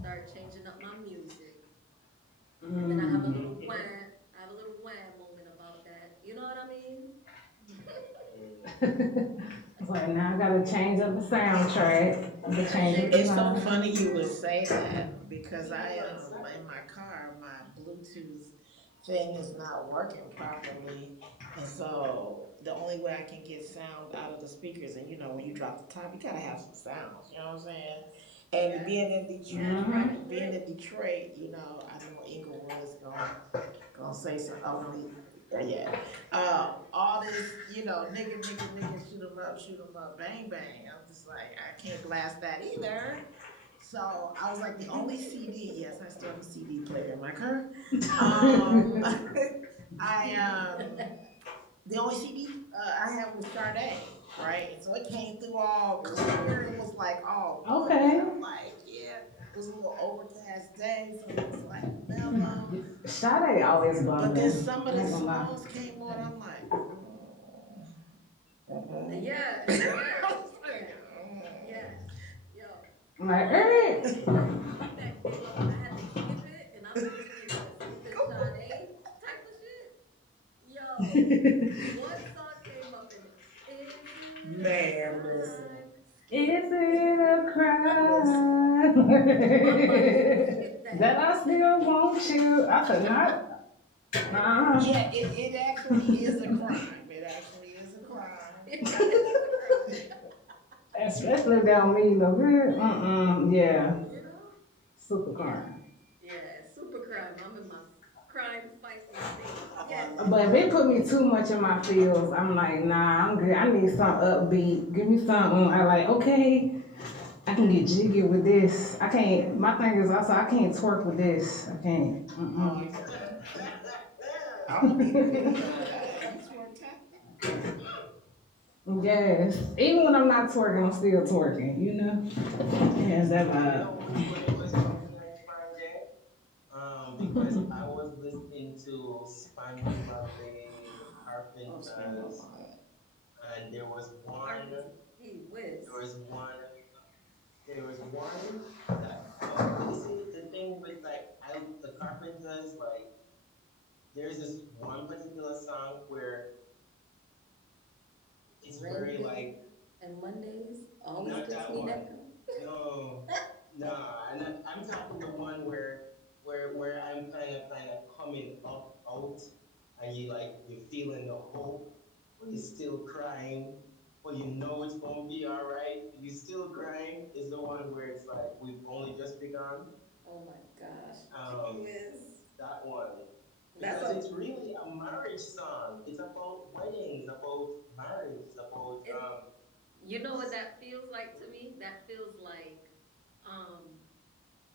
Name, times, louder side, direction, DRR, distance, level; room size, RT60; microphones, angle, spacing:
voice 1, 0.0-1.5 2.8-4.1 4.3-7.1 7.6-8.3 10.9-11.0 12.6-13.1 13.6-14.3 28.6-29.0 29.5-30.6 31.2-31.3 44.7-45.8 48.5-49.1 50.0-51.1 56.0-56.8 63.9-64.3 69.1-70.3 70.7-70.9 71.6-72.0 72.5-72.8 73.2-74.4 74.7-75.9 76.2-78.9 79.2-79.9 80.7-81.1 81.8-83.3 83.7-85.9 86.3-86.5 86.9-87.0 87.8-88.0 88.3-88.4 89.5-91.0 91.4-91.6 92.8-93.3 94.3-94.7 95.9-96.0 98.0-98.2 98.7-99.3 99.6-99.9 100.5-100.6 102.7-103.0 104.0-104.5 105.3-105.7 106.2-107.8 108.3-110.6 117.4-117.9 119.2-119.6 125.2-125.6 125.9-126.6 144.4-144.8 145.2-145.8 158.6-159.4 160.0-162.7 163.3-163.4 163.8-164.0 164.9-165.0 180.2-181.3 181.6-182.2 183.7-184.4 189.0-189.2 190.0-192.8 193.4-194.0, right 2 dB, 45° right, 3 dB, 0.7 m, -42 dB
voice 2, 2.6-3.4 8.6-13.6 14.6-15.0 21.4-21.7 29.5-30.1 32.0-32.1 32.7-32.8 33.1-33.7 35.9-36.0 37.3-37.4 38.4-38.5 38.8-38.9 41.9-42.0 43.4-43.5 46.2-46.3 48.0-49.1 53.5-53.7 54.3-54.5 56.2-56.7 57.7-58.4 59.4-59.5 61.5-64.6 64.9-65.4 66.1-66.3 66.7-66.8 73.2-74.0 74.3-76.3 77.5-77.9 81.7-82.0 83.5-83.7 84.0-84.3 86.3-90.5 90.9-93.3 94.1-94.9 95.9-96.0 96.5-96.9 97.3-97.5 98.3-98.5 98.8-99.0 99.9-100.0 100.9-104.0 105.1-105.7 109.1-109.8 110.2-123.0 123.4-123.5 125.1-125.8 127.2-127.8 128.9-134.4 134.7-134.9 137.3-137.6 139.8-140.0 140.2-140.3 148.2-148.5 148.9-149.0 149.4-149.9, left 2 dB, 40° left, -1 dB, 0.5 m, -25 dB
voice 3, 3.3-3.9 8.3-8.8 10.4-11.0 15.5-16.6 74.1-74.2 123.0-125.7 127.8-128.1 133.5-136.0 136.7-142.4 143.4-144.9 145.8-147.0 147.7-148.6 149.0-149.2 149.5-153.0 154.1-156.4 158.6-159.5 161.1-162.0 162.6-163.2 163.7-166.0 166.4-169.5 170.0-171.8 172.4-173.7 174.2-179.9 181.3-181.9 182.6-183.3 183.8-189.4 191.3-191.4, left 2 dB, 85° left, 3 dB, 0.9 m, -40 dB
voice 4, 12.8-18.4 18.7-21.1 21.5-26.6 26.8-29.7 30.3-33.3 33.9-43.6 43.8-49.5 50.0-51.0 51.9-59.2 59.5-62.7 64.1-68.2 68.7-69.2 69.7-70.4 70.6-72.4 74.0-74.1 76.9-77.5 78.1-78.8 84.1-84.2 84.4-85.8 88.0-88.6 94.8-98.7 109.7-110.6 122.5-123.7 124.7-126.3 126.5-127.0 140.7-141.3 141.7-142.7, right 3 dB, 85° right, 4 dB, 0.5 m, -35 dB
4.7 x 2.7 x 2.8 m, 0.71 s
head